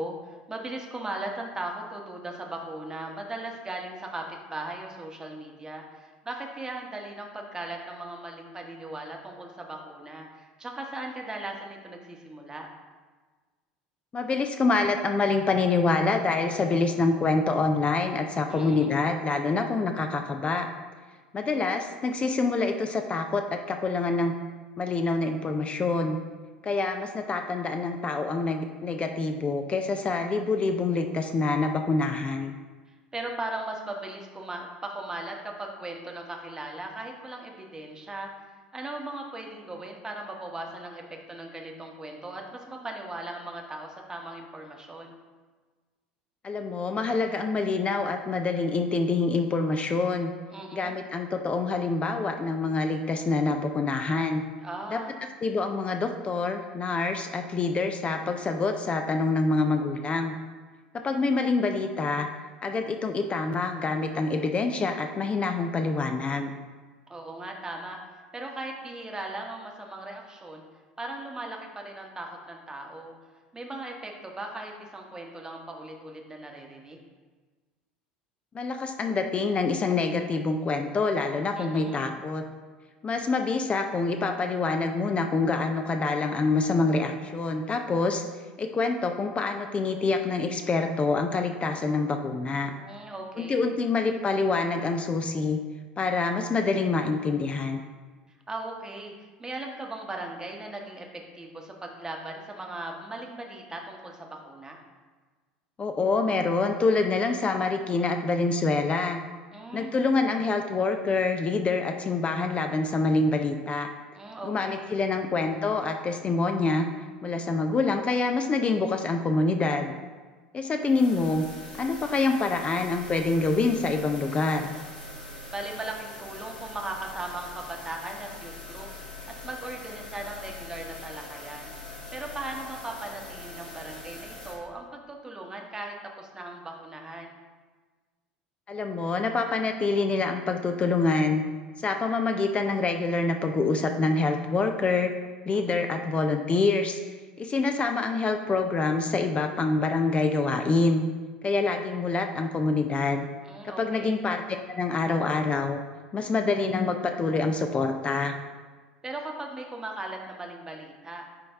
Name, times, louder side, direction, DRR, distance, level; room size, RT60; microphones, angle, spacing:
voice 1, 0.0-12.7 18.5-18.9 32.9-38.3 38.7-45.2 50.5-51.0 54.6-55.1 67.1-70.6 71.0-73.1 73.5-77.0 81.5-82.1 92.8-93.7 98.5-104.8 109.5-110.0 114.1-115.0 125.5-128.9 129.3-131.7 132.1-137.4 145.5-145.9 153.4-154.3 159.0-161.3, right 2 dB, 15° right, 1 dB, 1.0 m, -38 dB
voice 2, 14.1-20.7 21.3-24.3 24.8-26.2 26.6-32.5 46.4-50.3 50.7-54.4 54.9-55.0 55.4-60.4 61.0-62.3 62.6-66.5 78.5-82.4 83.0-88.2 88.6-92.7 93.4-95.6 96.0-97.8 105.8-109.2 109.7-113.9 114.4-116.9 117.2-119.9 120.5-121.5 121.8-124.7 138.7-141.4 141.8-145.1 145.5-147.0 147.4-151.0 151.4-153.3 153.6-154.4 154.7-155.8 156.1-158.3, left 3 dB, 25° left, 5 dB, 0.5 m, -26 dB
sound 1, 120.8-134.5, left 2 dB, 85° left, 1.1 m, -43 dB
9.6 x 3.2 x 3.5 m, 1.4 s
figure-of-eight pair, 70°, 5 cm